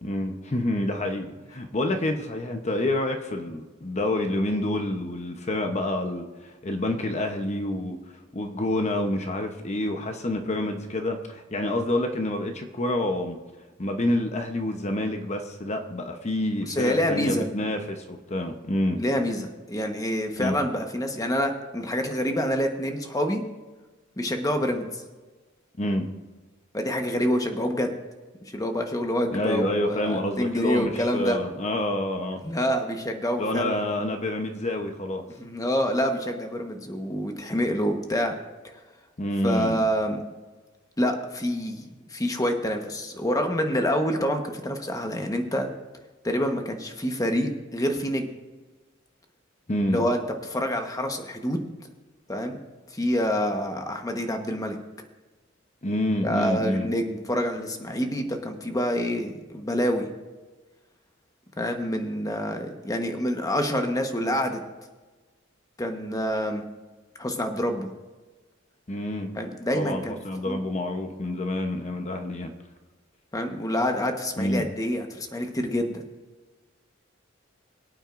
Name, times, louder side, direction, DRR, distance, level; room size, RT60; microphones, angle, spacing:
voice 1, 0.0-8.0 8.3-13.4 13.8-19.0 20.4-20.6 25.8-26.1 29.3-32.4 33.4-35.2 39.2-39.8 49.7-50.0 55.8-56.9 68.9-69.3 69.7-72.5 74.4-74.6, left 1 dB, 35° left, 4 dB, 0.9 m, -28 dB
voice 2, 16.7-17.5 18.9-23.4 24.2-25.0 26.7-28.0 28.5-31.4 32.4-33.8 35.4-38.3 39.4-40.2 41.0-45.7 46.2-48.3 49.9-51.6 52.3-52.6 52.9-54.8 56.2-60.1 61.6-64.6 65.8-66.6 67.2-67.9 69.3-70.2 70.4-70.6 73.3-76.0, equal, 20° left, 4 dB, 1.2 m, -27 dB
23.0 x 8.8 x 2.6 m, 1.2 s
head